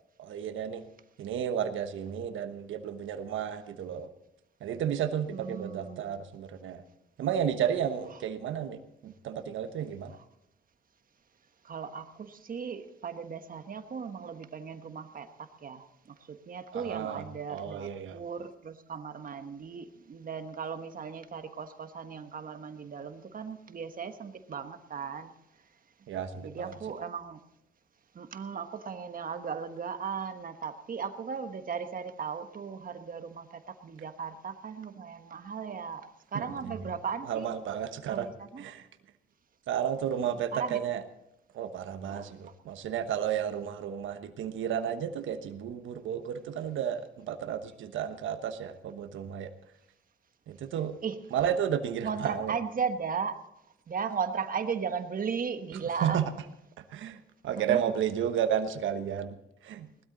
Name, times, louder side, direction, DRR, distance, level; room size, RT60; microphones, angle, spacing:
voice 1, 0.2-0.8 1.2-4.1 4.6-6.8 7.2-10.2 16.7-18.2 26.1-26.8 36.3-36.9 37.3-38.3 38.6-38.9 39.7-41.0 41.5-49.5 50.5-51.0 51.3-52.5 56.0-56.2 56.9-59.4 59.6-59.9, right 9 dB, 75° right, 8 dB, 1.2 m, -32 dB
voice 2, 5.3-6.1 11.6-15.8 16.3-25.3 26.4-27.4 28.1-37.5 38.1-38.6 40.5-40.8 42.1-42.5 51.0-51.2 52.0-53.5 53.9-56.2 57.7-57.8, right 6 dB, 45° right, 8 dB, 1.3 m, -36 dB
19.0 x 13.0 x 4.0 m, 0.81 s
cardioid pair, 90°, 20 cm